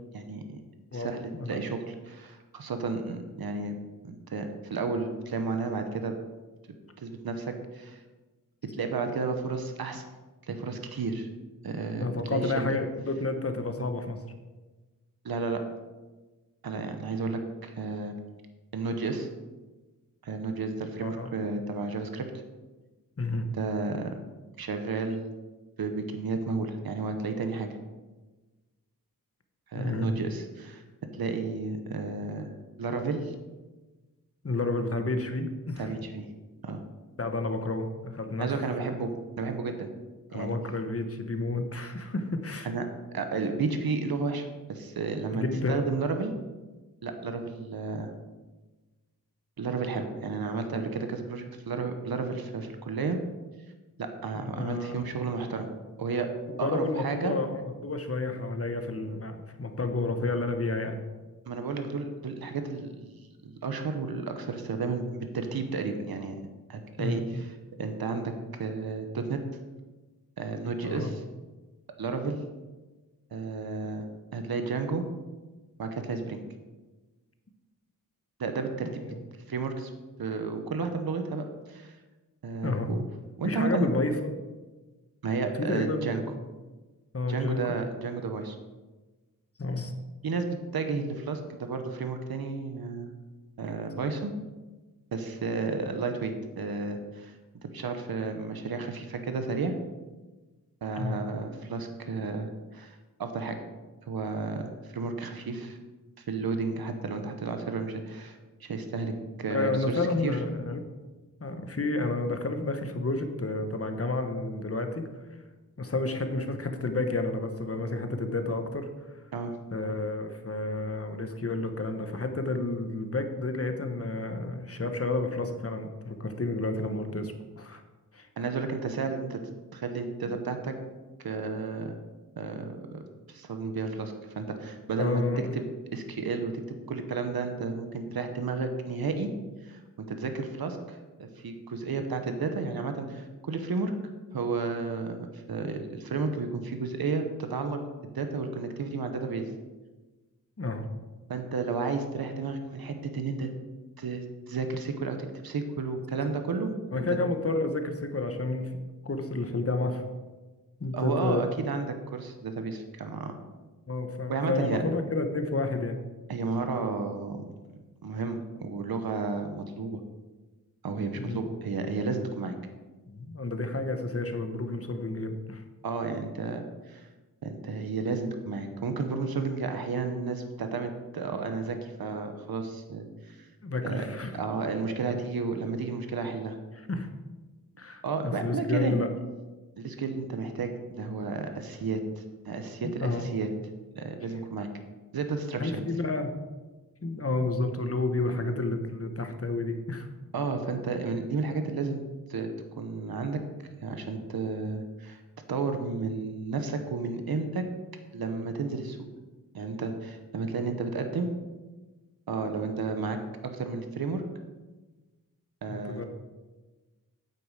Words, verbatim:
يعني سهل تلاقي شغل، خاصة يعني انت في الأول بتلاقي معاناة، بعد كده بت- بتثبت نفسك، بتلاقي بقى بعد كده بقى فرص أحسن، تلاقي فرص كتير. آه، انا بتلاقي توقعت ان اي حاجه الشركة. دوت نت هتبقى صعبه في مصر. لا لا لا، أنا يعني عايز أقول لك، آه، النود جي اس. النود جي اس ده الفريم ورك اه. آه، تبع جافا سكريبت. مهم. ده شغال ب- بكميات مهولة، يعني هو هتلاقيه تاني حاجة. آه، النود مهم. جي اس هتلاقي آه، لارافيل اللارافيل بتاع البي اتش بي. بتاع بي اتش بي. اه، لا ده انا بكرهه، عايز اقول لك انا خدناش. بحبه، انا بحبه جدا انا يعني. بكره البي اتش بي موت. انا البي اتش بي لغه وحشه، بس لما جدا. تستخدم لارافيل، لا لارافيل، لارافيل حلو يعني. انا عملت قبل كده كذا بروجكت في لارا- لارافيل في, في الكليه. لا عملت فيهم آه، شغل محترم، وهي اقرب لارافيل حاجه. مطلوبه مطلوبه شويه حواليا في الم- في المنطقه الجغرافيه اللي انا فيها يعني. ما انا بقول لك، دول دول الحاجات ال- الاشهر والاكثر استخداما بالترتيب تقريبا يعني. هتلاقي مهم. انت عندك آه، دوت نت، آه، نود جي اه. اس، لارافيل، آه، هتلاقي جانجو، وبعد كده هتلاقي سبرينج. ده ده بالترتيب الفريم وركس، وكل واحده بلغتها بقى. آه اه. و... وانت مفيش حاجه عامه، بالبايثون. ما هي في آه تقريبا. جانجو. اه جانجو جانجو. ده جانجو ده بايثون. اه. في ناس بتتجه لفلاسك، ده برضه فريم ورك تاني، آه آه بايثون، بس آه لايت ويت. آه انت بتشتغل في مشاريع خفيفه كده، سريع. اه. فلاسك آه افضل حاجه. هو فريم ورك خفيف في اللودينج، حتى لو انت حطيته على سيرفر مش مش هيستهلك آه، انا ريسورس فعلا كتير. يعني آه، في انا دخلت داخل في بروجكت آه، تبع الجامعه دلوقتي. بس انا مش حت مش ماسك حته الباك يعني، انا بس بقى ماسك حته الداتا اكتر. اه آه، ف والاس كيو ال والكلام ده، فحته الباك دي لقيت ان آه، الشباب شغاله بفلاسك فعلا. انت فكرتني دلوقتي لما قلت اسمه. انا عايز اقول لك، انت سهل انت تخلي الداتا بتاعتك آه، آه، تستخدم بيها فلاسك. فانت بدل ما اه. تكتب اس كيو ال وتكتب كل الكلام ده، انت ممكن تريح دماغك نهائي وانت تذاكر فلاسك في الجزئيه بتاعه الداتا. يعني عامه كل فريم ورك، هو الفريم ورك بيكون فيه جزئيه بتتعلق بالداتا والكونكتيفيتي مع الداتابيز. اه. فانت لو عايز تريح دماغك من حته ان انت ت- تذاكر سيكوال او تكتب سيكوال والكلام ده كله، انا كده انت كده مضطر اذاكر سيكوال عشان في الكورس اللي في الجامعه. هو اه الداتا. اكيد عندك كورس داتابيز في الجامعه. اه وهي عامة فانا هي باخدها كده اتنين في واحد يعني. هي مهارة مهمة ولغة مطلوبة، أو هي مش مطلوبة، هي هي لازم تكون معاك. ده دي حاجة أساسية شبه البروبلم سولفنج كده. اه يعني انت انت هي لازم تكون معاك. ممكن بروبلم سولفنج أحيانا الناس بتعتمد اه أنا ذكي فخلاص. ذاكر. اه آه، المشكلة هتيجي، ولما تيجي المشكلة هحلها. اه بس بقى الاس كيو كده ال يعني. لا. السكيل انت محتاج اللي هو أساسيات، أساسيات اه. الأساسيات، آه، لازم يكون معاك، زي الداتا هل ستراكشر في مثلا. بقى. اه بالظبط، واللوبي والحاجات اللي, اللي تحت أوي دي. اه فانت من- دي من الحاجات اللي لازم ت- تكون عندك عشان ت- تطور من نفسك ومن قيمتك لما تنزل السوق. يعني انت لما تلاقي ان انت بتقدم، اه لو انت معاك اكتر من فريم ورك، انت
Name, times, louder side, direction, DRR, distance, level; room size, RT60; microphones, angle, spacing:
voice 1, 0.1-0.6 0.9-3.8 4.0-6.1 7.0-8.0 8.7-10.0 10.5-11.3 11.6-12.7 15.2-15.6 16.6-18.1 18.7-19.3 20.2-22.3 23.5-24.2 24.6-25.3 25.8-27.7 29.7-30.8 31.1-32.5 32.8-33.3 35.8-36.3 36.6-36.8 38.4-39.9 40.3-40.6 42.6-42.9 43.1-46.3 47.0-48.1 49.6-53.2 54.0-55.7 56.0-56.3 56.6-57.3 61.5-63.1 63.4-66.4 66.7-67.5 67.8-68.3 68.6-69.4 70.4-71.2 72.0-72.4 73.3-74.1 74.3-75.0 75.8-76.4 78.4-79.0 79.5-79.9 80.2-82.0 82.4-83.0 83.4-83.9 85.2-86.2 87.3-88.6 90.2-93.1 93.6-94.3 95.1-97.4 97.6-99.8 100.8-103.6 104.1-105.8 106.2-110.4 119.3-119.5 128.4-129.4 129.7-130.7 131.2-132.0 132.4-133.0 133.3-135.2 135.5-135.6 135.9-139.3 139.6-143.9 144.3-147.8 148.1-149.5 151.3-153.5 154.0-157.0 160.9-163.3 164.3-164.8 166.3-167.4 168.0-170.0 170.8-172.5 175.8-177.1 177.4-183.5 183.8-184.0 184.3-186.6 188.0-189.0 189.8-193.5 193.9-194.7 195.1-195.9 200.3-202.0 202.3-202.5 202.8-203.4 203.8-205.2 205.5-207.6 208.1-209.0 209.5-211.3 212.3-213.2 213.4-214.2 215.6-216.0, right 4 dB, 90° right, 6 dB, 1.0 m, -32 dB
voice 2, 0.9-1.6 12.0-14.2 21.0-21.3 23.2-23.5 29.7-30.1 34.4-35.9 37.2-38.5 40.3-42.7 45.3-45.8 54.3-55.0 56.5-61.0 67.0-67.4 70.8-71.1 78.8-78.9 82.6-82.9 83.4-84.1 85.6-86.2 87.1-87.7 89.6-89.9 101.0-101.2 109.5-110.8 111.4-115.1 115.8-118.9 119.7-127.8 128.1-128.3 130.3-130.4 135.0-135.5 150.6-150.9 156.9-158.7 159.0-160.0 160.8-161.5 163.9-166.0 171.2-171.4 173.1-175.6 183.6-184.4 186.9-187.1 187.8-189.1 192.8-193.4 195.6-196.3 197.0-200.1 215.7-216.0, left 2 dB, 40° left, 6 dB, 1.3 m, -30 dB
9.0 x 8.1 x 5.0 m, 1.2 s
wide cardioid pair, 60°, 35 cm